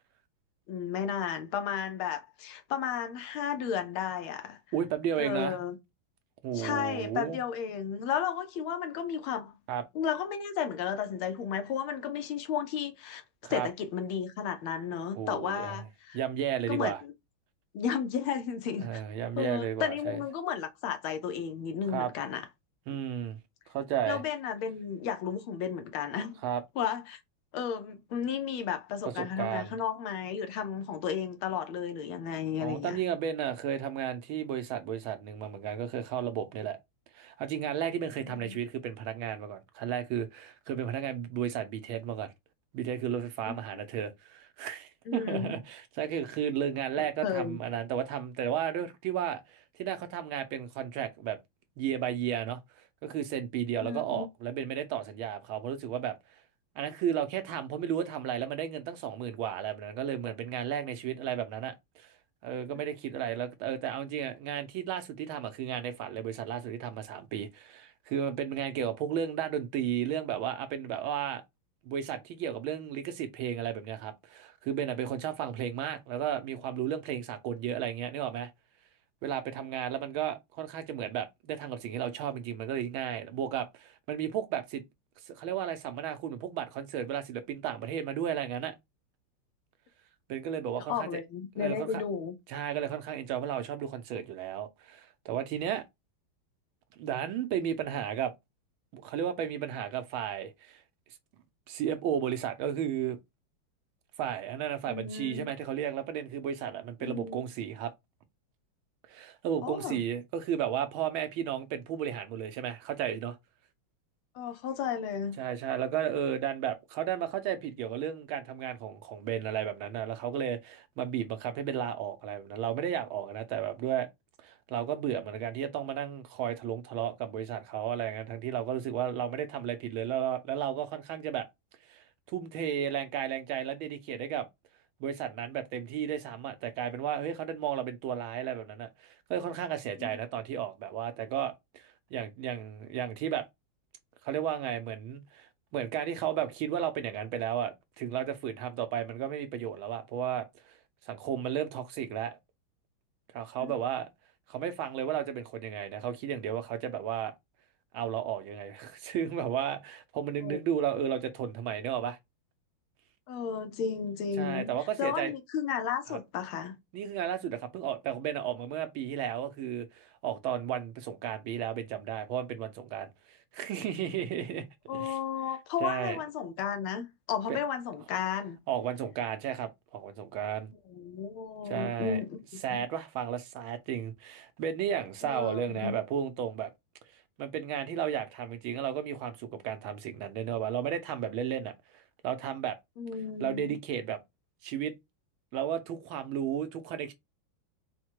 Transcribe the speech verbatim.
อืมไม่นานประมาณแบบประมาณห้าเดือนได้อ่ะอุ้ยแป๊บเดียวเออเองนะโอ้โใช่แป๊บหเดียวเองแล้วเราก็คิดว่ามันก็มีความครับเราก็ไม่แน่ใจเหมือนกันเราตัดสินใจถูกไหมเพราะว่ามันก็ไม่ใช่ช่วงที่เศรษฐกิจครับมันดีขนาดนั้นเนอะโอ้แต่ว่ายย่ำแย่เลยดีกว่าก็เหมือนย่ำแย่จริงเอๆเออย่ำแย่เลยดีแต่ในกว่าใช่มุมนึงก็เหมือนรักษาใจตัวเองนิดนึงครับเหมือนกันอะ อืมเข้าใจแล้วเบนอ่ะเบนอยากรู้ของเบนเหมือนกันนะ ครับ ว่าเออนี่มีแบบประสประสบการณ์การทำงานบการณ์ ข้างนอกไหมหรือทำของตัวเองตลอดเลยหรือยังไงอ๋ออะไรเงี้ยตามจริงอะเบนอะเคยทำงานที่บริษัทบริษัทหนึ่งมาเหมือนกันก็เคยเข้าระบบนี่แหละเอาจริงงานแรกที่เบนเคยทำในชีวิตคือเป็นพนักงานมาก่อนขั้นแรกคือคือเป็นพนักงานบริษัทบีทีเอสมาก่อนบีทีเอสคือรถไฟฟ้ามาหานะเธอ อืม ใช่คือคือเรื่องงานแรกก็ทำอันนั้นแต่ว่าทำแต่ว่าด้วยที่ว่าที่นั่นเขาทำงานเป็นคอนแทรคแบบ year by year เนาะก็คือเซ็นปีเดียวอืแล้วก็ออกมแล้วเบนไม่ได้ต่อสัญญากับเขาเพราะรู้สึกว่าแบบอันนั้นคือเราแค่ทำเพราะไม่รู้ว่าทำอะไรแล้วมันได้เงินตั้งสองหมื่นกว่าอะไรแบบนั้นก็เลยเหมือนเป็นงานแรกในชีวิตอะไรแบบนั้นอะ เออก็ไม่ได้คิดอะไรแล้วเออแต่เอาจริงๆอะงานที่ล่าสุดที่ทำอะคืองานในฝันเลยบริษัทล่าสุดที่ทำมาสามปีคือมันเป็นงานเกี่ยวกับพวกเรื่องด้านดนตรีเรื่องแบบว่าเอาเป็นแบบว่าบริษัทที่เกี่ยวกับเรื่องลิขสิทธิ์เพลงอะไรแบบเนี้ยครับคือเบนอะเป็นคนชอบฟังเพลงมากแล้วก็มีความรู้เรื่องเพลงสากลเยอะอะไรเงี้ยนึกออกไหมเวลาไปทำงานแล้วมันก็ค่อนข้างจะเหมือนแบบได้ทำกับสิ่งที่เราชอบจริงๆมันก็เลยง่ายบวกกับมันมีพวกแบบสิทธิ์เขาเรียกว่าอะไรสัมมนาคุณเหมือนพวกบัตรคอนเสิร์ตเวลาศิลปินต่างประเทศมาด้วยอะไรอย่างนั้นอะ เป็นก็เลยบอกว่าค่อนข้างจะออกเลยเบเออค่อนข้างนได้ไปดูใช่ก็เลยค่อนข้างเอนจอยเพราะเราชอบดูคอนเสิร์ตอยู่แล้วแต่ว่าทีเนี้ยดันไปมีปัญหากับเขาเรียกว่าไปมีปัญหากับฝ่าย ซี เอฟ โอ บริษัทก็คือฝ่ายอันนั้นนะฝ่ายบัญชีใช่ไหมที่เขาเรียกแล้วประเด็นคือบริษัทอ่ะมันเป็นระบบกงสีครับระบบอ๋อกงสีก็คือแบบว่าพ่อแม่พี่น้องเป็นผู้บริหารหมดเลยใช่ไหมเข้าใจเนาะ อ๋อเข้าใจเลยใช่ใช่แล้วก็เออดันแบบเขาดันมาเข้าใจผิดเกี่ยวกับเรื่องการทำงานของของเบนอะไรแบบนั้นนะแล้วเขาก็เลยมาบีบบังคับให้เบนลาออกอะไรแบบนั้นเราไม่ได้อยากออกนะแต่แบบด้วยเราก็เบื่อเหมือนกันที่จะต้องมานั่งคอยทะเลาะทะเลาะกับบริษัทเขาอะไรเงี้ยทั้งที่เราก็รู้สึกว่าเราไม่ได้ทำอะไรผิดเลยแล้วแล้วเราก็ค่อนข้างจะแบบทุ่มเทแรงกายแรงใจและเดดิเคทให้กับบริษัทนั้นแบบเต็มที่ได้วยซ้ำอ่ะแต่กลายเป็นว่าเฮ้ยเขาดันมองเราเป็นตัวร้ายอะไรแบบนั้นอ่ะก็เลยค่อนข้างจะเสียใจนะตอนที่ออกแบบว่าแต่ก็อย่างอย่างอย่างที่แบบเขาเรียกว่าไงเหมือน เหมือนการที่เขาแบบคิดว่าเราเป็นอย่างนั้นไปแล้วอ่ะถึงเราจะฝืนทำต่อไปมันก็ไม่มีประโยชน์แล้วอะเพราะว่าสังคมมันเริ่มท็อกซิกแล้วเขาเขาแบบว่าเขาไม่ฟังเลยว่าเราจะเป็นคนยังไงนะเขาคิดอย่างเดียวว่าเขาจะแบบว่าเอาเราออกยังไงซึ่งแบบว่าพอมันนึกนึกดูเราเออเราจะทนทำไมเนี่ยหรอปะเออจริงจริงใช่แต่ว่าก็เสียใจแล้วอันนี้คืองานล่าสุครับดปะคะนี่คืองานล่าสุดนะครับเพิ่งออกแต่ของเบนอะออกมาเมื่อปีที่แล้วก็คือออกตอนวันสงกรานต์ปีที่แล้วเบนจำได้เพราะว่ามันเป็นวันสงกรานต์ โอ้เพ ราะใช่ ว่าอะไรวันสงกรานต์นะอ๋อเพราะเป็นวันสงกรานต์ออกวันสงกรานต์ใช่ครับออกวันสงกรานต์โอ้ใช่อืมอืแซมดว่ะฟังแล้วแซดจริงเบนนี่อย่างเศเร้าอะเรื่องนี้ออแบบพูดตรงๆแบบมันเป็นงานที่เราอยากทำจริงๆแล้วเราก็มีความสุขกับการทำสิ่งนั้นด้วยเนอะว่าเราไม่ได้ทำแบบเล่นๆอ่ะเราทำแบบอืเราเดดิเคมทแบบชีวิตแล้วว่าทุกความรู้ทุกคอนเน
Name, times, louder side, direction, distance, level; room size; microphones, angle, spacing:
voice 1, 0.7-4.6 5.2-5.8 6.5-9.6 9.9-13.2 13.5-16.2 16.7-17.1 17.7-19.0 19.4-22.4 24.1-26.4 26.8-27.2 27.5-33.0 38.2-38.6 43.4-43.8 45.1-45.6 47.0-47.6 53.8-54.3 90.9-92.4 104.9-105.5 107.0-107.4 109.6-110.0 114.3-115.4 140.0-140.2 160.4-160.6 163.3-166.8 174.9-178.6 180.9-182.4 182.7-182.8 185.2-186.0 193.0-193.8, left 8 dB, 90° left, 1.6 m, -33 dB
voice 2, 4.7-5.6 6.4-7.4 9.7-9.8 13.4-13.7 15.2-15.8 16.1-17.0 18.8-20.2 21.9-22.1 22.9-23.4 23.7-24.2 26.4-26.6 29.2-29.7 32.6-36.8 37.1-42.3 42.7-51.4 51.8-52.6 53.0-56.1 56.8-62.1 62.4-71.4 71.8-78.5 79.2-84.8 85.3-88.7 90.3-91.2 91.6-92.0 92.5-95.8 97.0-98.3 98.9-100.8 101.7-103.2 104.2-107.9 109.1-113.4 115.4-124.1 124.4-131.5 131.9-134.5 135.0-141.5 142.1-143.5 144.2-150.7 151.1-152.4 153.3-154.1 154.5-157.3 157.9-162.2 164.4-165.3 166.1-166.2 166.9-174.7 174.9-175.2 175.8-176.2 177.5-177.6 178.7-180.7 181.7-182.2 182.6-186.7 187.4-192.8 193.4-194.2 194.6-194.9 195.5-197.1, right 9 dB, 85° right, 1.5 m, -33 dB
4.5 x 2.2 x 4.5 m
omnidirectional pair, 2.2 m